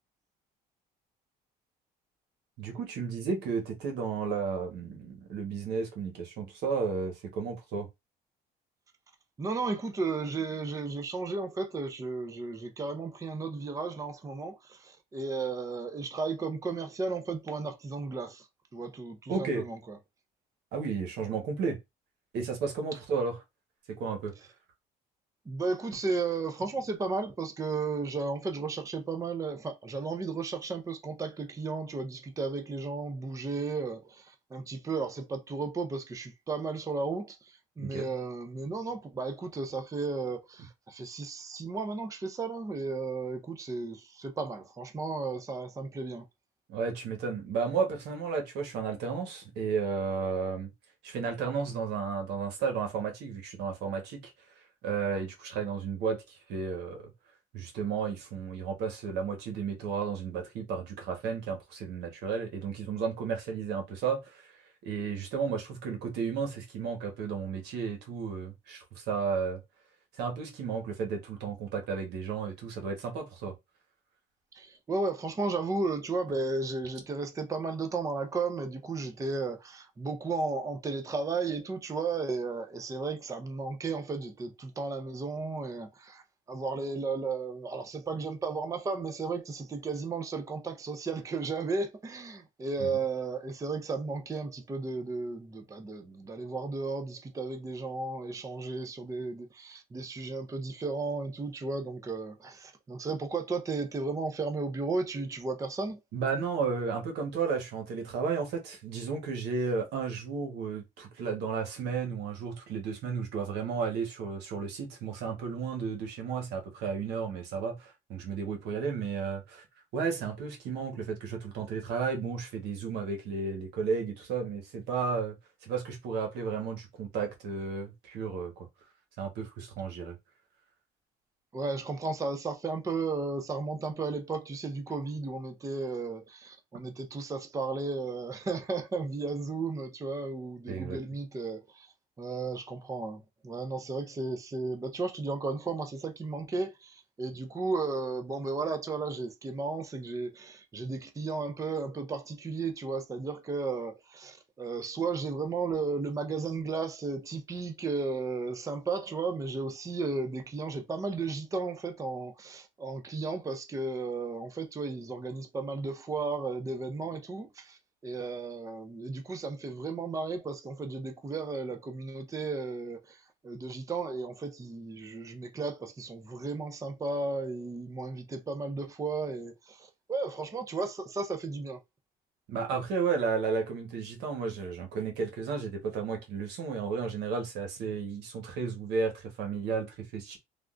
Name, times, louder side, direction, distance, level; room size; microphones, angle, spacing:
voice 1, 2.6-7.9 19.3-19.7 20.7-21.8 22.3-23.4 23.9-24.4 37.8-38.1 46.7-50.7 51.0-54.3 54.8-57.1 57.5-64.4 64.8-69.6 70.2-73.5 92.8-93.0 106.1-119.6 119.9-125.4 125.6-128.7 129.2-130.2 136.7-136.8 140.7-141.0 182.5-190.4, right 5 dB, 85° right, 1.1 m, -33 dB
voice 2, 9.4-18.5 18.7-20.0 25.5-46.3 74.5-106.0 131.5-181.8, right 3 dB, 20° right, 0.5 m, -34 dB
3.4 x 2.4 x 2.4 m
cardioid pair, 110°, 17 cm